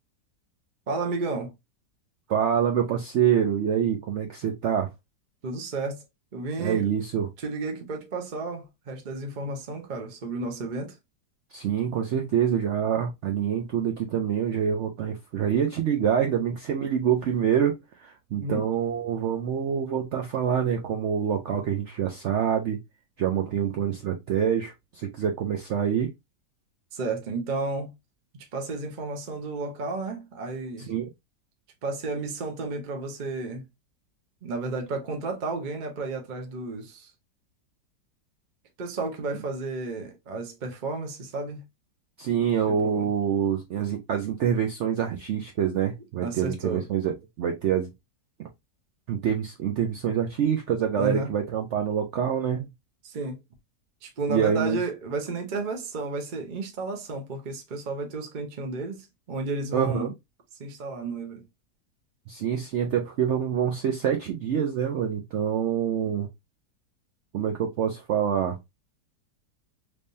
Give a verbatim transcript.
Fala, amigão. Fala, meu parceiro. E aí, como é que você tá? Tudo certo? Eu É vim, isso. te liguei aqui para te passar o resto das informações, cara, sobre o nosso evento. Sim, com certeza. Eu já alinhei tudo aqui também. Eu já ia voltar, em- já ia te ligar, ainda bem que você me ligou primeiro. Hum, Então, vamos voltar a falar, né? Como o local que a gente já sabe, já montei um plano estratégico. Se você quiser começar aí, certo. Então, te passei as informações do local, né? Aí sim. te passei a missão também para você, na verdade, para contratar alguém, né, para ir atrás dos que pessoal que vai fazer as performances, sabe? Sim, é Tipo, os, as, as intervenções artísticas, né? Vai ter as acertou. intervenções, vai ter as intervi- intervenções artísticas, a galera que Aham. vai trampar no local, né? Sim. Tipo, na E aí, verdade, mas. vai ser nem intervenção, vai ser instalação, porque esse pessoal vai ter os cantinhos deles, onde eles vão Aham. se instalar no evento. Sim, sim, até porque vão, vão ser sete dias, né, mano? Então, como é que eu posso falar?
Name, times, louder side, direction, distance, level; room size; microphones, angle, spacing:
voice 1, 0.9-1.5 5.4-6.0 6.3-6.8 7.4-11.0 18.4-18.7 26.9-27.9 28.5-30.9 31.8-33.6 34.4-37.1 38.8-41.6 42.7-43.1 46.2-46.9 51.0-51.3 53.0-53.4 54.0-60.1 60.6-61.4, right 3 dB, 45° right, 0.7 m, -32 dB
voice 2, 2.3-4.9 6.6-7.3 11.5-22.8 23.2-26.1 30.9-31.1 42.2-47.9 49.1-52.7 54.3-54.8 59.7-60.1 62.3-66.3 67.3-68.6, right 8 dB, 90° right, 0.6 m, -26 dB
3.4 x 3.2 x 2.6 m
omnidirectional pair, 1.8 m